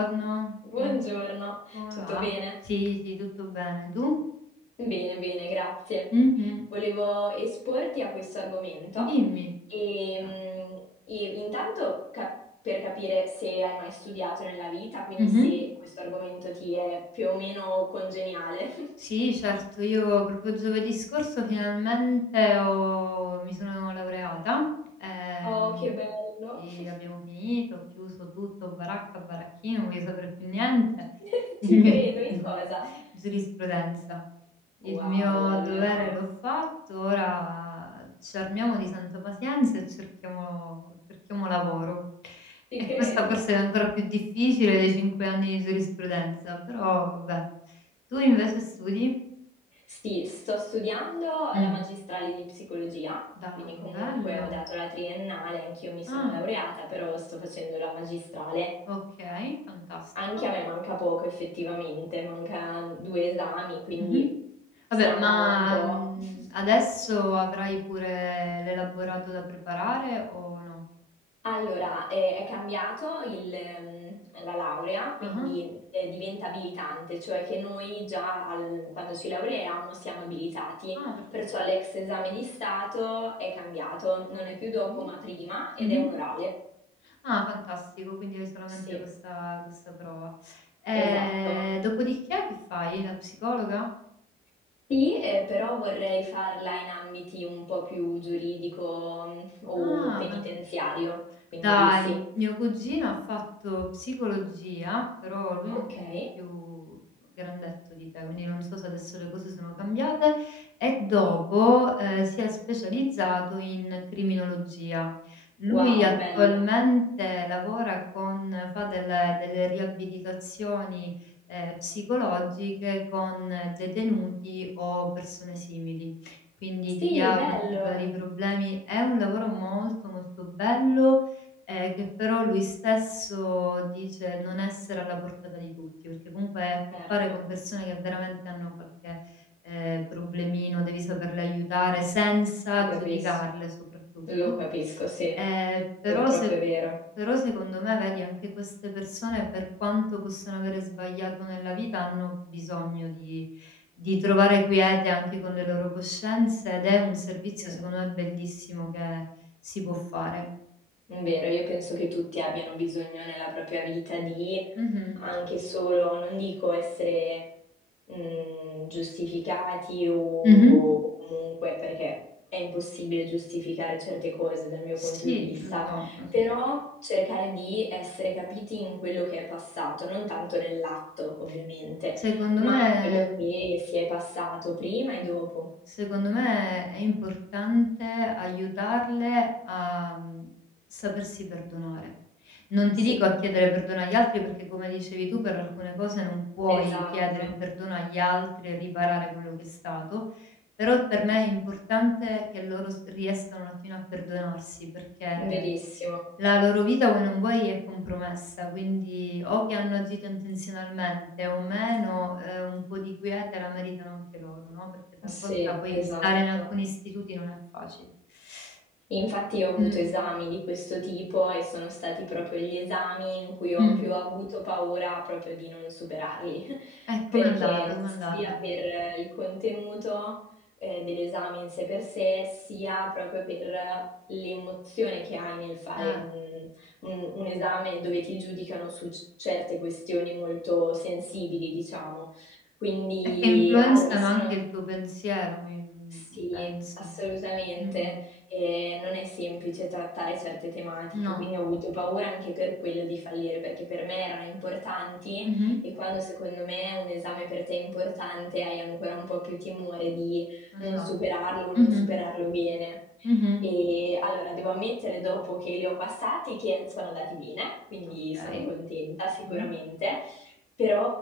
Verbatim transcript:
Buongiorno. Buongiorno, Come tutto va? bene? Sì, sì, tutto bene. Tu? Bene, bene, grazie. Mh-mh. Volevo esporti a questo argomento, Dimmi. ehm, e intanto ca per capire se hai mai studiato nella vita, quindi Mh-mh. se questo argomento ti è più o meno congeniale. Sì, certo, io proprio giovedì scorso finalmente ho mi sono laureata, Oh, che ehm, bello! sì, abbiamo finito, ho chiuso tutto, baracca, baracchino, non voglio sapere più niente. Ci credo, in cosa? Giurisprudenza. Il Wow, mio dovere l'ho allora fatto, ora ci armiamo di santa pazienza e cerchiamo cerchiamo lavoro. Ti E questa credo. forse è ancora più difficile dei cinque anni di giurisprudenza, però vabbè. Tu invece studi? Sì, sto studiando la Mh. magistrale di psicologia, quindi Dai, comunque ho bello. dato la triennale, anch'io mi sono Ah, laureata, però sto facendo la magistrale. okay, Anche fantastico. a me manca poco effettivamente, manca due esami, Mh-mh. quindi Vabbè, siamo un ma, po' mhmm, adesso avrai pure l'elaborato da preparare o no? allora, ehm, è cambiato il mhmm, la laurea, Ah-ah. quindi, ehm, diventa abilitante, cioè che noi già al quando ci laureiamo siamo abilitati, Ah, perciò perfetto. l'ex esame di Stato è cambiato, non è più dopo Okay. ma prima ed è Mh-mh. un orale. Ah, fantastico, quindi hai solamente Sì, questa questa prova. Ehm, esatto. dopodiché che fai? La psicologa? Sì, ehm, però vorrei farla in ambiti un po' più giuridico, mhmm, o Ah, fan penitenziario, quindi Dai, sì. mio cugino ha fatto psicologia, però lui è un po' Okay. più grandetto di te, quindi non so se adesso le cose sono cambiate, e dopo, ehm, si è specializzato in criminologia. Lui Wow, bello. attualmente lavora con fa delle delle riabilitazioni, ehm, psicologiche con detenuti o persone simili. Quindi chi Sì, ha particolari bello. problemi è un lavoro molto, molto bello, ehm, che però lui stesso dice non essere alla portata di tutti, perché comunque hai a che fare Certo. con persone che veramente hanno qualche, ehm, problemino, devi saperle aiutare Ti senza capisco. giudicarle Lo soprattutto. capisco, sì. Ehm, però Purtroppo se è vero. però secondo me vedi anche queste persone, per quanto possano avere sbagliato nella vita, hanno bisogno di di trovare quiete anche con le loro coscienze, ed è un servizio Mh. secondo me bellissimo che si può fare. Vero, io penso che tutti abbiano bisogno nella propria vita di Mh-mh. anche solo, non dico essere, mhmm, giustificati Mh-mh. o comunque perché è impossibile giustificare certe cose dal mio punto di Sì, lo vista, so, lo so. però cercare di essere capiti in quello che è passato, non tanto nell'atto ovviamente, Secondo ma in quello me che si è passato prima e dopo. Secondo me è importante aiutarle a, mhmm, sapersi perdonare. Non ti dico a Sì, chiedere perdono agli altri perché, come dicevi tu, per alcune cose non puoi chiedere il esatto. perdono agli altri e riparare quello che è stato, però per me è importante che loro s riescano un attimino a perdonarsi, perché Verissimo. la loro vita vuoi non vuoi è compromessa, quindi o che hanno agito intenzionalmente o meno, ehm, un po' di quiete la meritano anche loro, no, perché talvolta Sì, poi stare in esatto. alcuni istituti non è facile. Infatti ho avuto Mh. esami di questo tipo e sono stati proprio gli esami in cui ho Mh. più avuto paura proprio di non superarli, E com'è andata? perché Com'è sia andata? per il contenuto, ehm, dell'esame in sé per sé, sia proprio per l'emozione che hai nel fare Eh, un un un esame dove ti giudicano su c certe questioni molto sensibili, diciamo. e che Quindi allora influenzano anche il sono tuo pensiero, mi sì, penso. Mh. assolutamente. Ehm, non è semplice trattare certe tematiche, No. quindi ho avuto paura anche per quello di fallire, perché per me erano importanti Mh-mh. e quando secondo me un esame per te è importante, hai ancora un po' più timore di non Esatto. superarlo o non Mh-mh. superarlo bene. Mh-mh. E allora devo ammettere dopo che li ho passati che sono andati bene, quindi sono Okay. contenta Mh-mh. sicuramente, però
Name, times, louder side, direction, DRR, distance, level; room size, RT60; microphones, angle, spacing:
voice 1, 0.0-1.0 1.7-2.3 2.7-4.1 6.1-6.6 9.0-9.5 10.2-10.3 15.2-15.5 19.0-24.7 25.0-25.8 26.6-28.1 28.4-30.8 31.6-31.9 32.3-32.4 33.2-34.2 34.8-39.7 40.2-40.9 41.3-42.0 42.2-42.6 43.0-47.4 48.1-49.1 51.5-51.7 53.4-54.5 56.1-56.4 58.9-60.0 64.0-64.2 64.9-70.8 75.2-75.5 81.0-81.1 84.9-85.0 85.8-86.0 87.2-88.8 89.2-89.6 90.0-92.4 92.7-93.9 99.8-100.4 101.6-106.0 106.4-107.0 107.4-121.1 121.5-127.4 127.8-131.2 131.7-136.8 137.1-138.7 139.0-139.1 139.6-143.7 144.1-144.2 145.4-146.5 147.2-159.2 159.6-160.5 164.8-165.2 170.4-170.8 175.0-176.0 182.2-183.4 186.0-190.5 190.9-192.1 192.5-200.2 200.8-205.6 206.4-214.9 215.2-218.0 218.3-218.8 219.8-220.0 223.8-224.0 227.1-228.6 236.0-236.2 243.4-246.2 246.5-247.1 247.8-248.1 251.1-251.4 255.4-255.8 260.7-261.1 261.8-262.1 263.2-263.6 268.3-268.7 269.6-269.7, left 3 dB, 85° left, 2 dB, 0.6 m, -28 dB
voice 2, 0.6-2.5 4.8-6.0 6.7-9.1 9.7-10.8 11.1-12.3 12.6-15.6 16.0-18.9 25.4-26.9 31.2-32.9 34.8-36.1 42.7-43.4 49.9-53.2 53.6-58.7 60.1-64.2 65.0-66.5 71.4-86.5 88.7-89.0 90.9-91.6 94.9-101.2 101.5-102.1 105.7-106.3 111.2-111.4 115.7-116.6 127.0-128.0 136.9-137.4 142.9-143.2 144.3-145.4 146.1-147.0 157.6-157.8 161.1-164.6 165.2-167.4 168.1-172.2 172.5-185.7 193.0-193.2 196.7-197.5 205.4-206.2 215.2-216.3 216.5-216.7 219.1-227.9 228.3-230.3 230.8-234.0 234.3-244.5 246.1-255.7 256.0-263.3 263.6-271.1, left 1 dB, 40° left, -1 dB, 0.5 m, -31 dB
2.3 x 2.1 x 3.1 m, 0.71 s
cardioid pair, 165°, 18 cm